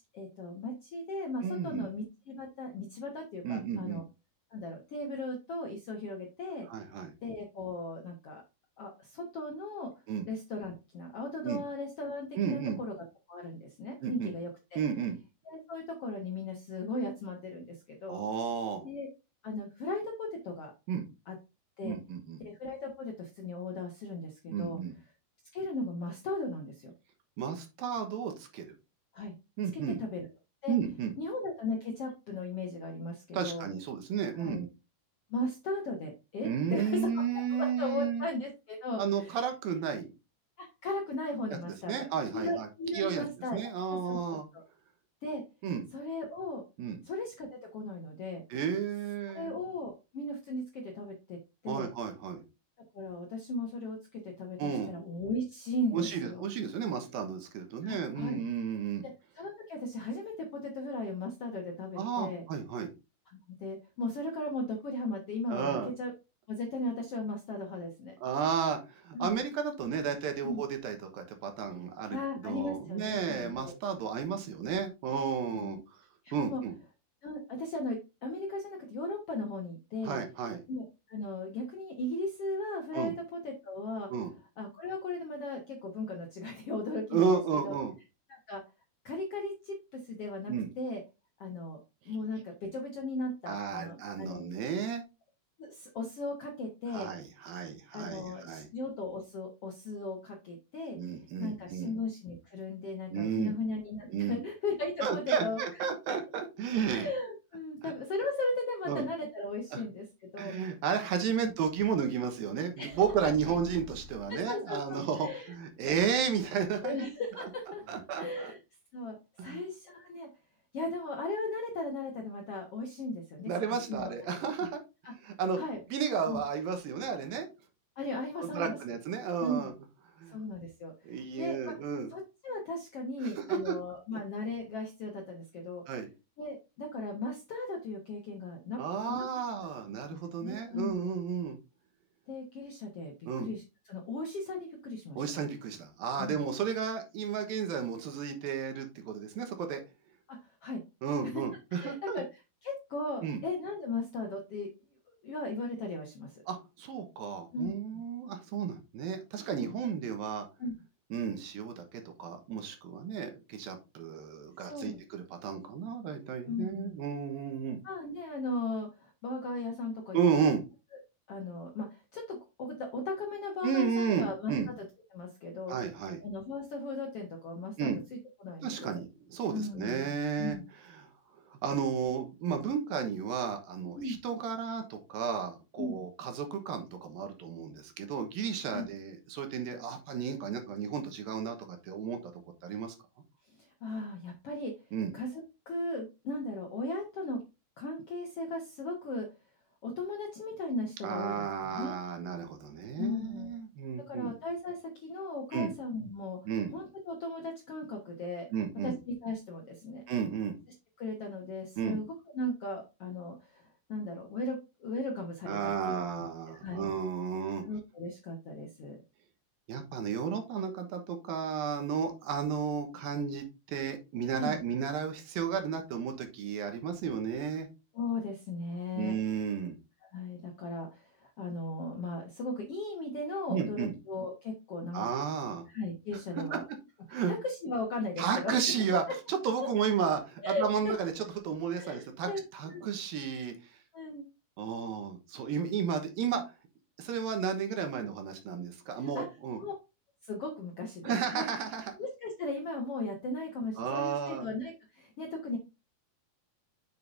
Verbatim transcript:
えっと、街で、ま、うんうん。外の道端道端っていううんか、うんうん。あの、なんだろう、テーブルと椅子を広げて、はいはい。で、こうなんか、あ、外のうん。レストラン的な、アウトうん。ドアレストラン的なとこうんうん。ろがここあるんですね、雰囲気がうんうん。良くて。うんうん。で、そういうところにみんなすごい集まってるんですけあど、あ。で、あの、フライドポテトがうん。あっうん、て、ふんふん。で、フライドポテト普通にオーダーするんですけうんうど、ん。つけるのがマスタードなんですよ。マスタードをつける。はい、つけて食ふんふん。べると。で、うんふん。日本だとね、ケチャップのイメージがありますけど、確かにそうですね。うはい。ん。マスタードで、え？うって、そこはと思っーん。たんですけど。あの、辛くないあ、辛くない方のやつですね。マスタード。はいはいはい。黄色い黄色い黄色いやつですね。マスタード。そうそうそうああ。そう。で、うん。それをうん。それしか出てこないので、えそれえ。をみんな普通につけて食べてはいて、はいはい。だから私もそれをつけて食べたりしたらうん。美味しいん美味しいです美ですよ。味しいですよね、マスタードでつけるとね。うんうんうんはい。で、うん。その時私初めてポテトフライをマスタードで食べああ、て、はいはい。あの、で、もうそれからもうどっぷりハマって、今はもうケああ。チャもう絶対に私はマスタード派ですね。ああ、アメリカだとね、大体両うん。方出たりとかってパターンあるけああ、ありまど、すよね、両ね、マス方。タード合いますよね。うーん。ういや、でも、んうん。うん、私あの、アメリカじゃなくてヨーロッパの方にいて、はいはい。もう、あの、逆にイギリスはフライうん。ドポテトは、うん。あ、これはこれでまた結構文化の違いで驚きなんうんうですけど、んうん。なんかカリカリチップスではなくうん。て、あの、もうなんかべちょべちょになった、あああ、のあのあれね。うすお酢をかけて、はいはいはいあの、はい。塩とお酢をお酢をかけて、うんうなんかんうん。新聞紙にくるんで、なんかふにゃうん。ふにゃになったうん。フライドポテトをうん、多分それはそれでね、またうん。慣れたら美味しいんですけど。あれ、初め度肝抜ぎますよね。僕ら日本人としてはね、そうそうそうそう。あの、ええ、みたいな。そう、最初はね、いやでもあれは慣れたら慣れたでまた美味しいんですよね、慣れました？あ少しもれ。う、うん。あ、あの、はい。ビネガーうん。は合いますよね、あれね。あり合いますブラッ合います。クのやつね。ううん。んうん。そうなんですよ。いで、ま、う、うん。そっちは確かに、あの、ま、慣れが必要だったんですけど、はい。で、だからマスタードという経験がななかったんああ、なるほどね。ね。うん。うんうんうん。で、ギリシャでびっうん。くりしその美味しさにびっくりしま美味しさした。にびっくりした。ああ、でうん。もそれが今現在も続いてるってことですね、そこで。あ、はい。うんうん。だから結構、うん。「え、なんでマスタード？」っていわ言われたりはします。あ、そうか。ふーうん。ん、あ、そうなんね。確か日本では、うん。うん、塩だけとか、もしくはね、ケチャップがついそう。てくるパターンかな、大体ね。うん。うんうんうん。まあね、あの、バーガー屋さんとかうんうでも必ん。ず、あの、ま、ちょっとおたお高めなバーガー屋さんうんではマスターうんうん。ドついてますけど、はいはい。あの、ファーストフード店とかはマスタードうん。ついてこないので。確かに、そうですうん、うね。ん。あの、ま、文化には、あの、うん。人柄とか、うん。こう、家族観とかもあると思うんですけど、ギリシャはい。でそういう点で、あ、やっぱにんかなんか日本と違うなとかって思ったとこってありますか？ああ、やっぱりうん。家族なんだろう、親との関係性がすごくお友達みたいな人が多いですよね。ああ、なるほどね。うん。だからうんうん。滞在先のおうん。母さんもうん。ほんとにお友達感覚で、うんうん。私に対してもですね、うんうん。接してくれたので、すうん。ごくなんかあの、なんだろう、ウェルウェルカムされたっていう感じで、ああ、うはい。んうん。すごく嬉しかったです。やっぱね、ヨーロッパの方とかの、あの感じって見はい。習い見習う必要があるなって思う時ありますよね。そうですうね。ーん。はい、だから、あの、ま、すごくいい意味での驚きうんうん。を結構なんああ。はい、ギリシャでは、あ、タクシーは分かんないですけど。タクシーは、ちょっと僕も今、頭の中でちょっとふと思い出したんですよ。タクタクシーうん。ああ、そう、い今で今、それは何年ぐらい前のお話なんですか？あ、もううん。もう、すごく昔です。もしかしたら今はもうやってないかもしそういう制度はああ。ないかね、特に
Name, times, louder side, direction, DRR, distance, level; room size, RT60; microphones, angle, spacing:
voice 1, 0.1-4.0 4.5-6.7 7.2-8.4 8.8-9.9 10.3-12.9 13.3-14.8 15.4-18.2 18.8-19.1 19.4-20.7 21.3-21.4 21.8-22.0 22.4-24.8 25.5-26.9 29.1-29.3 29.7-30.3 30.6-30.8 31.2-33.7 34.4-34.7 35.3-37.2 37.5-39.4 40.6-42.1 42.3-44.6 45.2-45.4 45.9-46.6 47.0-48.4 49.3-51.4 51.6-51.9 52.9-56.4 57.8-58.4 59.3-62.4 63.3-66.1 66.5-68.1 69.1-69.4 70.4-70.6 72.1-73.7 75.5-75.8 76.2-76.6 77.2-80.2 80.7-84.1 84.6-87.7 88.3-88.6 89.0-91.0 91.4-91.8 92.0-94.4 95.6-97.1 97.9-101.0 101.4-105.6 106.1-106.2 106.9-110.5 111.4-111.5 112.8-113.5 114.3-115.5 116.8-117.8 118.2-118.6 118.9-120.3 120.7-124.4 125.0-125.1 125.5-125.8 126.3-126.4 128.0-128.8 129.4-129.7 130.3-131.7 132.1-135.8 136.4-138.8 139.1-139.3 140.1-140.9 142.3-143.6 143.9-145.2 146.2-146.4 150.3-150.8 151.2-151.4 151.7-154.7 155.1-156.4 157.5-157.7 159.6-159.8 160.6-160.7 164.6-165.0 166.4-167.0 167.8-170.5 171.3-174.7 175.1-175.8 176.2-179.0 179.5-180.6 184.0-184.2 185.8-186.0 188.7-188.9 193.6-194.7 195.1-197.4 197.8-199.3 199.8-201.4 201.7-201.9 203.0-203.5 204.1-206.4 206.7-208.5 208.8-210.0 211.0-212.1 212.3-213.6 213.9-217.0 217.6-219.0 224.3-224.6 227.9-229.2 230.0-235.1 235.7-236.6 237.3-238.6 240.4-240.9 241.8-242.4 242.7-242.9 243.9-244.2 249.1-249.2 249.6-249.7 250.2-251.4 252.0-255.6, left 2 dB, 65° left, 1 dB, 1.5 m, -37 dB
voice 2, 1.4-1.9 3.4-4.0 6.7-7.1 10.1-10.2 11.4-11.6 12.4-12.8 14.0-14.3 14.8-15.2 18.1-18.9 20.9-21.0 21.8-22.4 24.5-24.9 27.4-28.7 29.6-30.0 30.7-31.1 33.3-34.7 36.4-38.3 39.0-40.1 41.5-42.7 42.9-43.3 43.5-44.4 45.6-45.8 46.8-47.0 48.5-49.5 51.7-52.4 54.6-55.0 55.9-59.0 62.0-62.9 65.5-65.9 68.2-72.2 72.4-75.8 76.3-76.7 80.0-80.6 82.9-83.1 84.1-84.3 87.1-87.9 90.5-90.7 93.5-95.0 96.9-98.7 101.0-101.9 103.1-103.5 104.1-104.4 105.0-107.1 107.8-107.9 108.9-109.0 109.7-109.8 110.4-117.1 117.4-117.5 117.9-118.5 119.4-119.6 123.5-124.8 125.2-125.6 125.9-127.5 128.4-129.7 130.2-130.4 131.0-132.1 133.2-133.8 134.1-134.2 135.9-136.1 138.8-141.6 143.3-143.5 145.2-149.8 151.0-152.2 153.2-153.4 156.5-160.5 161.1-167.8 170.1-170.6 173.6-174.7 175.7-176.2 177.8-178.0 178.6-180.6 180.8-181.1 181.5-192.2 192.6-192.9 194.9-195.1 201.0-204.3 205.5-205.7 206.5-206.7 208.5-208.9 210.1-210.5 211.8-212.0 215.5-217.6 219.7-227.7 229.0-229.8 233.5-233.9 234.9-235.7 237.1-237.3 238.2-243.7 244.6-246.4 247.0-249.6 251.0-251.8 253.8-254.5, right 7 dB, 70° right, 5 dB, 2.8 m, -33 dB
sound 1, 112.9-114.3 116.0-117.0 117.3-117.4 117.8-118.0, left 1 dB, 35° right, 3.1 m, -48 dB
7.6 x 7.2 x 2.6 m, 0.27 s
omnidirectional pair, 4.5 m